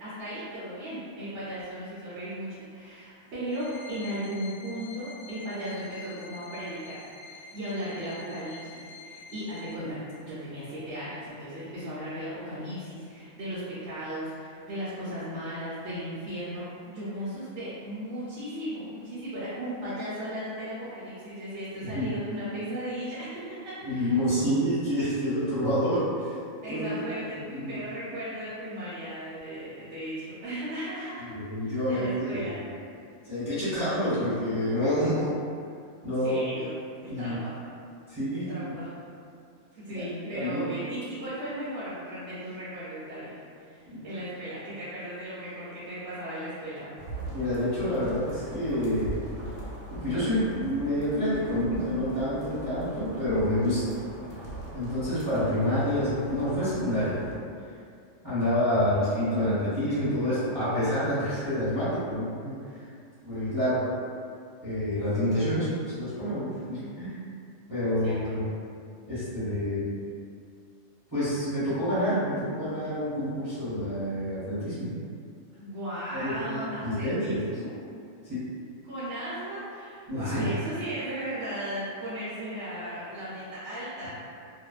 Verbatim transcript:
hasta ahí todo bien, el payaso nos hizo reír mucho. Pero en algún punto el payaso empezó como a predicar y a hablar del apocalipsis. Y haz de cuenta, yo tenía siete años, entonces empezó a hablar del apocalipsis, de los pecados, de las cosas malas, del infierno. Yo me asusté muchísimo, muchísimo. Era como un payaso hablando del apocalipsis. Yo decía, esto salido de una pesadilla. Imposible que es perturbador. Esa fue mi peor recuerdo de primaria, de, de hecho, de la Definitivamente. escuela. O sea, hay que checarlo porque no, no, Sí, un y trauma, un sí, trauma. Sí, a pero mí, bien. ¿Y, y cuál fue el mejor re- de tus recuerdos, David, en la escuela? ¿Qué te acuerdas de lo mejor que te pasaba en la escuela? mira, de hecho, la verdad es que pues yo soy medio atlético, ¿no? O sea, no tanto, tanto, pero me gusta. Entonces, para primaria, no fue secundaria, andaba inscrito en atletismo y todo eso, a pesar de ser asmático, ¿no? Porque claro, eh, las limitaciones pues, las pone uno, ¿Cierto? pero este, pues me tocó ganar, me tocó ganar un concurso de atletismo. ¿Cuál fue? ¡Guau! Asistencia, ¿Atletismo? sí, ¿Con asma? Ay, sí. eso sí es de verdad ponerse la, la meta alta.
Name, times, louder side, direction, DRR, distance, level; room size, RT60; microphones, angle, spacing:
voice 1, 0.0-24.2 26.6-31.3 31.6-32.6 36.2-36.7 37.0-37.5 38.3-39.0 39.7-43.3 43.6-47.0 68.0-68.3 75.6-77.8 78.8-84.1, equal, 60° right, -12 dB, 0.8 m, -36 dB
sound 1, 3.5-9.7, left 3 dB, 80° left, 1.1 m, -47 dB
voice 2, 23.8-26.4 26.7-26.9 27.3-27.8 31.2-32.5 33.3-35.3 36.0-36.4 37.1-37.4 38.1-38.6 39.9-40.7 43.9-44.0 47.3-49.1 49.9-53.8 54.7-57.2 58.2-62.5 63.2-63.8 64.6-65.7 66.0-67.1 67.7-68.4 69.1-69.8 71.1-74.9 76.1-77.5 78.2-78.4 80.1-80.4, equal, 15° right, -15 dB, 0.8 m, -28 dB
sound 2, 47.0-57.4, right 2 dB, 80° right, 1.0 m, -41 dB
2.5 x 2.2 x 2.3 m, 2.3 s
omnidirectional pair, 1.5 m